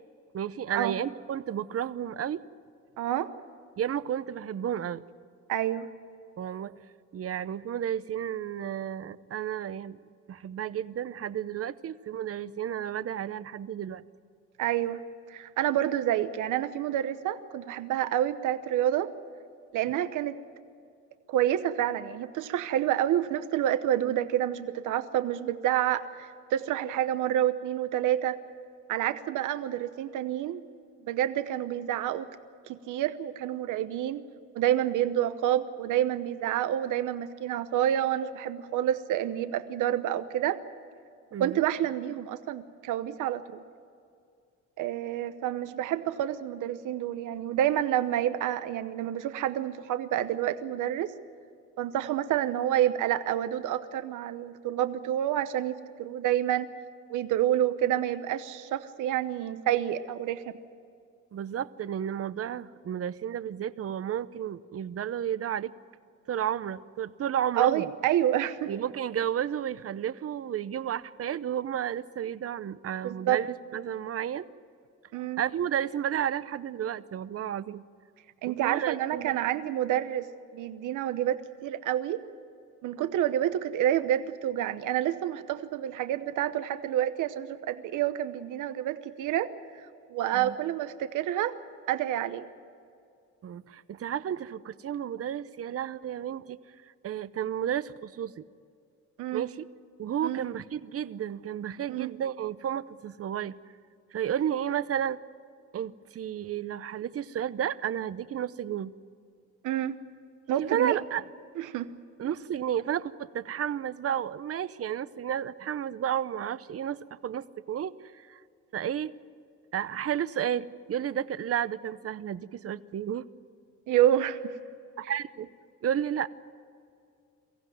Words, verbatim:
ماشي، انا يا اما اه. كنت بكرههم قوي اه. يا اما كنت بحبهم قوي. ايوه. والله يعني في مدرسين آه، انا يعني بحبها جدا لحد دلوقتي، وفي مدرسين انا بدعي عليها لحد دلوقتي. ايوه، انا برضو زيك. يعني انا في مدرسة كنت بحبها قوي بتاعت رياضة، لانها كانت كويسة فعلا. يعني هي بتشرح حلوة قوي، وفي نفس الوقت ودودة كده، مش بتتعصب مش بتزعق، بتشرح الحاجة مرة واتنين وتلاتة. على عكس بقى مدرسين تانيين بجد كانوا بيزعقوا ك- كتير، وكانوا مرعبين، ودايما بيدوا عقاب، ودايما بيزعقوا، ودايما ماسكين عصاية، وانا مش بحب خالص ان يبقى في ضرب او كده. كنت مم. بحلم بيهم اصلا كوابيس على طول. آه، فمش بحب خالص المدرسين دول يعني. ودايما لما يبقى يعني لما بشوف حد من صحابي بقى دلوقتي مدرس، بنصحه مثلا ان هو يبقى لا ودود اكتر مع الطلاب بتوعه عشان يفتكروه دايما ويدعوا له كده، ما يبقاش شخص يعني سيء او رخم. بالظبط، لان موضوع المدرسين ده بالذات هو ممكن يفضلوا يدعوا عليك طول عمرك، طول, طول اه. عمرهم. ايوه. ممكن يتجوزوا ويخلفوا ويجيبوا احفاد وهم لسه بيدعوا عن- على مدرس بالظبط. مثلا معين. انا امم. في مدرسين بدعي عليها لحد دلوقتي والله العظيم. انتي وفي عارفه ان انا مدرسين كان بقى. عندي مدرس بيدينا واجبات كتير قوي، من كتر واجباته كانت ايديا بجد بتوجعني. انا لسه محتفظه بالحاجات بتاعته لحد دلوقتي عشان اشوف قد ايه هو كان بيدينا واجبات كتيره، وكل ما افتكرها ادعي عليه. مم. انت عارفه، انت فكرتيني بمدرس يا لهوي يا بنتي. آه كان مدرس خصوصي. امم. ماشي. وهو امم. كان بخيل جدا، كان بخيل امم. جدا يعني فوق ما تتصوري. فيقول لي ايه مثلا: انت لو حليتي السؤال ده انا هديكي نص جنيه. امم. ماشي، نص فانا جنيه؟ بقى نص جنيه، فانا كنت اتحمس بقى و- ماشي يعني نص جنيه اتحمس بقى وما اعرفش ايه، نص اخد نص جنيه. فايه، احل السؤال يقول لي ده كان لا ده كان سهل هديكي سؤال تاني. يو. احله يقول لي لا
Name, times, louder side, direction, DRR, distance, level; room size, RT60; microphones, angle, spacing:
voice 1, 0.3-2.4 3.8-5.0 6.4-6.7 7.1-10.0 10.3-14.0 41.3-41.6 61.3-65.7 66.3-67.9 68.7-74.5 75.4-77.8 78.5-79.4 90.3-90.5 93.4-96.6 96.8-98.5 99.3-99.7 100.0-103.6 104.1-105.2 105.7-108.9 110.6-111.2 112.2-118.4 118.7-119.1 119.7-123.2 125.0-125.5 125.8-126.3, right 9 dB, 50° right, 15 dB, 0.8 m, -32 dB
voice 2, 3.0-3.3 5.5-5.9 14.6-15.0 15.3-19.1 19.7-20.4 21.3-28.4 28.9-30.6 31.0-32.3 32.7-34.2 34.5-40.6 41.4-43.6 44.8-51.1 51.8-56.7 57.1-60.4 67.6-68.7 73.0-73.4 75.1-75.4 78.4-80.2 80.5-82.2 82.8-89.5 90.1-91.5 91.9-92.4 99.2-99.5 100.2-100.4 101.9-102.1 109.6-110.0 110.5-111.0 111.6-111.9 123.9-124.5, right 11 dB, 85° right, 11 dB, 1.0 m, -28 dB
23.5 x 15.5 x 9.2 m, 2.3 s
cardioid pair, 90°, 30 cm